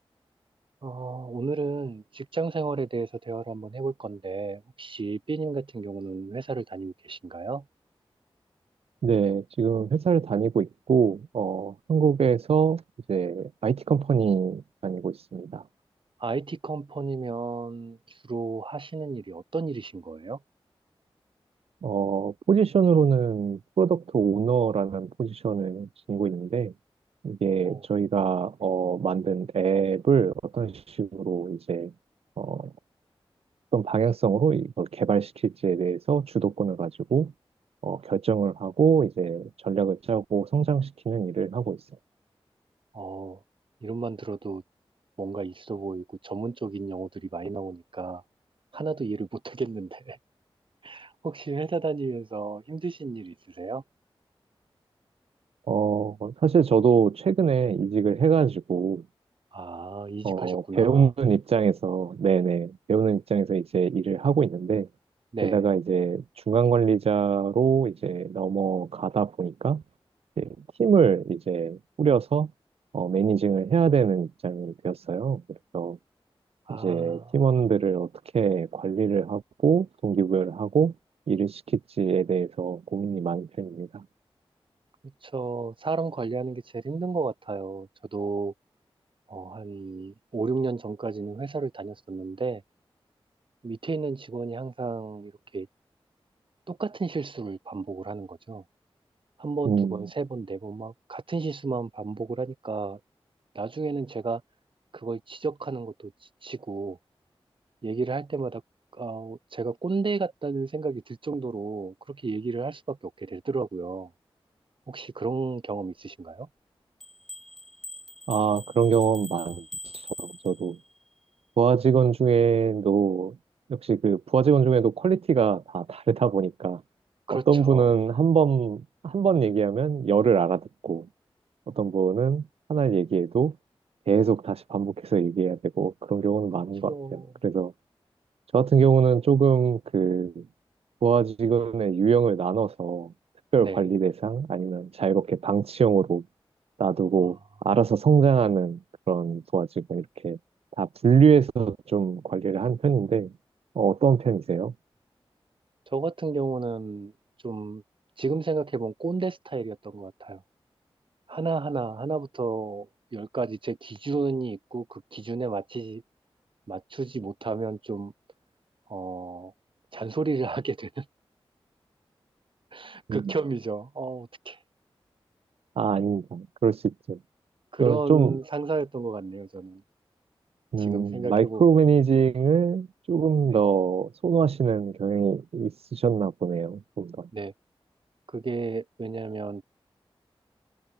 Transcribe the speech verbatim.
어, 오늘은 직장 생활에 대해서 대화를 한번 해볼 건데, 혹시 B님 같은 경우는 회사를 다니고 계신가요? 네, 지금 회사를 다니고 있고, 어, 한국에서 이제 아이티 컴퍼니 다니고 있습니다. 아이티 컴퍼니면 주로 하시는 일이 어떤 일이신 거예요? 어, 포지션으로는 프로덕트 오너라는 포지션을 지니고 있는데, 이게 어, 저희가 어, 만든 앱을 어떤 식으로 이제 어, 어떤 방향성으로 이걸 개발시킬지에 대해서 주도권을 가지고 어, 결정을 하고 이제 전략을 짜고 성장시키는 일을 하고 있어요. 어, 이름만 들어도 뭔가 있어 보이고 전문적인 용어들이 많이 나오니까 하나도 이해를 못 하겠는데, 혹시 회사 다니면서 힘드신 일 있으세요? 어, 사실 저도 최근에 이직을 해가지고, 아, 어, 이직하셨구나. 배우는 입장에서, 네네, 배우는 입장에서 이제 일을 하고 있는데, 네. 게다가 이제 중간 관리자로 이제 넘어가다 보니까, 이제 팀을 이제 꾸려서, 어, 매니징을 해야 되는 입장이 되었어요. 그래서 이제 아, 팀원들을 어떻게 관리를 하고, 동기부여를 하고, 일을 시킬지에 대해서 고민이 많은 편입니다. 그렇죠. 사람 관리하는 게 제일 힘든 것 같아요. 저도 어, 한 오, 육 년 전까지는 회사를 다녔었는데, 밑에 있는 직원이 항상 이렇게 똑같은 실수를 반복을 하는 거죠. 한 번, 두 번, 음, 세 번, 네 번 막 같은 실수만 반복을 하니까, 나중에는 제가 그걸 지적하는 것도 지치고, 얘기를 할 때마다 어, 제가 꼰대 같다는 생각이 들 정도로 그렇게 얘기를 할 수밖에 없게 되더라고요. 혹시 그런 경험 있으신가요? 아, 그런 경험 많죠. 저도. 부하 직원 중에도 역시 그 부하 직원 중에도 퀄리티가 다 다르다 보니까 어떤 그렇죠. 분은 한 번, 한 번 얘기하면 열을 알아듣고 어떤 분은 하나를 얘기해도 계속 다시 반복해서 얘기해야 되고 그런 경우는 많은 것 같아요. 그렇죠. 그래서 저 같은 경우는 조금 그 부하 직원의 유형을 나눠서 특별 네. 관리 대상 아니면 자유롭게 방치형으로 놔두고 아, 알아서 성장하는 그런 부하 직원 이렇게 다 분류해서 좀 관리를 한 편인데 어, 어떤 편이세요? 저 같은 경우는 좀 지금 생각해보면 꼰대 스타일이었던 것 같아요. 하나하나, 하나부터 열까지 제 기준이 있고 그 기준에 맞추지, 맞추지 못하면 좀, 어, 잔소리를 하게 되는 음. 극혐이죠. 어, 어떡해. 아, 아닙니다. 그럴 수 있죠. 그 좀, 그런 상사였던 것 같네요, 저는. 지금 음, 마이크로 생각해보면. 매니징을 조금 네, 더 선호하시는 경향이 있으셨나 보네요. 좀 더. 네. 그게 왜냐면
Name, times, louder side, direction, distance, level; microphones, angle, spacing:
voice 1, 0.8-7.6 16.2-20.4 27.6-27.8 42.9-43.4 43.8-44.6 45.2-48.2 48.7-50.2 50.8-53.8 59.5-61.1 65.3-65.6 76.7-77.2 85.2-88.5 89.3-92.6 93.6-95.7 96.7-98.6 99.4-103.0 103.5-104.4 104.9-106.1 106.4-107.0 107.8-108.6 108.9-114.1 114.9-116.5 127.3-127.9 136.9-137.3 143.6-143.9 147.2-147.3 155.9-157.1 157.4-157.8 158.2-160.4 161.3-166.0 166.7-168.1 168.9-169.5 169.9-171.0 172.7-174.6 177.7-179.8 180.8-181.7 183.4-183.6 187.3-187.5 188.3-189.6, right 4 dB, 60° right, 1.5 m, -32 dB
voice 2, 9.0-12.8 13.1-15.6 21.8-26.7 27.2-31.9 32.4-32.7 33.7-37.3 37.8-41.9 55.7-59.0 60.2-64.9 65.4-69.8 70.4-70.5 70.8-72.5 72.9-76.0 76.7-80.9 81.3-84.0 99.7-100.0 118.3-120.8 121.6-123.4 123.7-126.8 127.5-131.1 131.7-132.4 132.7-133.5 134.1-137.7 138.5-140.5 141.0-143.1 143.5-146.2 146.8-147.4 147.6-148.8 149.1-150.4 150.8-153.3 153.8-154.7 173.1-173.3 175.8-177.2 177.8-178.4 180.7-187.3, right 6 dB, 85° right, 0.5 m, -24 dB
sound 1, 117.0-121.0, equal, 5° left, 1.0 m, -42 dB
cardioid pair, 45°, 10 cm